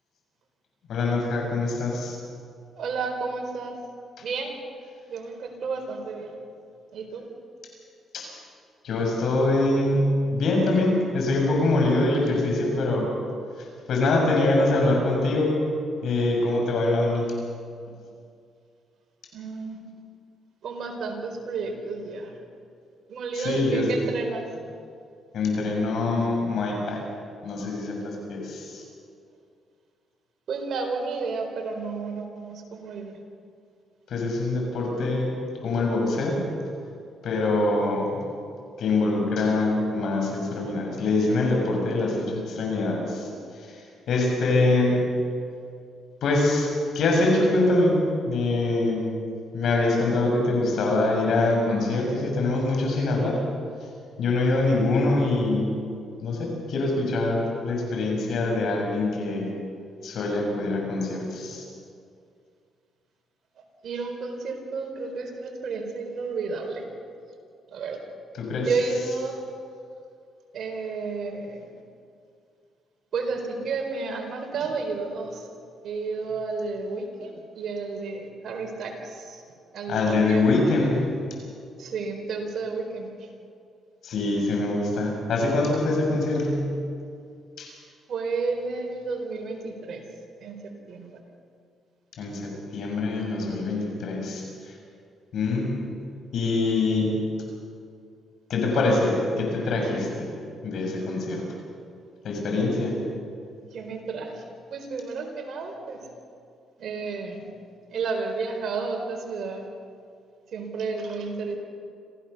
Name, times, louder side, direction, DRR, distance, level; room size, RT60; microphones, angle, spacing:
voice 1, 0.9-2.2 8.1-8.3 8.8-13.1 13.9-15.5 16.0-17.3 23.4-23.9 25.3-27.0 27.4-28.8 34.1-35.3 35.6-36.4 37.2-38.1 38.8-43.3 44.1-45.0 46.2-46.7 46.9-48.0 48.3-49.0 49.5-53.4 54.2-55.7 56.2-59.5 60.0-61.6 68.4-68.7 79.9-81.0 84.0-86.6 87.6-87.7 92.2-94.4 95.3-95.7 96.3-97.1 98.5-100.3 100.6-101.4 102.2-103.0, left 2 dB, 70° left, 0 dB, 6.7 m, -24 dB
voice 2, 2.8-3.8 4.2-4.5 5.1-6.3 6.9-7.3 19.3-19.8 20.6-22.3 23.1-24.4 30.5-33.2 63.8-66.8 67.7-68.0 68.6-69.4 70.5-71.7 73.1-75.5 75.8-79.4 79.7-80.4 81.8-83.3 88.1-90.0 90.4-90.6 90.9-91.2 103.7-104.4 104.7-106.0 106.8-107.5 107.9-109.7 110.5-111.6, right 4 dB, 60° right, 3 dB, 4.3 m, -31 dB
26.5 x 16.0 x 6.9 m, 2.3 s
cardioid pair, 90°, 0 cm